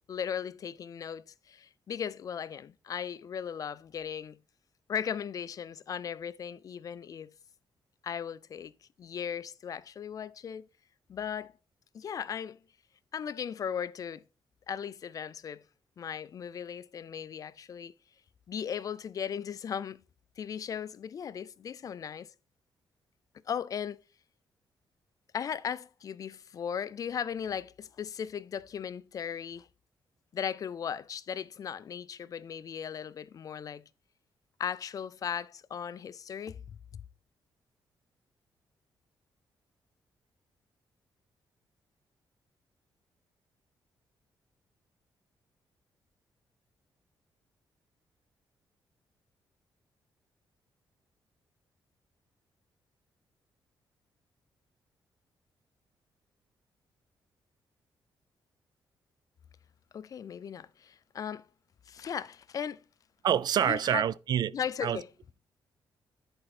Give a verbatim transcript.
literally taking notes because, well, again, I really love getting recommendations on everything, even if I will take years to actually watch it. But yeah, I'm I'm looking forward to at least advance with my movie list and maybe actually be able to get into some T V shows. But yeah, this they sound nice. Oh, and I had asked you before, do you have any like specific documentary that I could watch that it's not nature but maybe a little bit more like actual facts on history? Okay, maybe not. Um, yeah, and Oh, sorry, sorry, I was muted. no, it's I was okay.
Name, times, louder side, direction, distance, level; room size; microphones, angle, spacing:
voice 1, 0.1-4.4 4.9-7.3 8.0-8.7 9.0-10.7 11.1-11.5 11.9-12.6 13.1-14.2 14.7-15.6 16.0-17.9 18.5-20.0 20.4-22.3 23.5-24.0 25.3-29.7 30.3-33.8 34.6-37.0 59.9-61.5 61.9-62.8 63.6-64.1 64.5-65.1, left 8 dB, 45° left, 0.4 m, -37 dB
voice 2, 63.2-64.5 64.8-65.0, right 9 dB, 55° right, 0.3 m, -26 dB
10.0 x 4.3 x 4.2 m
cardioid pair, 130°, 8 cm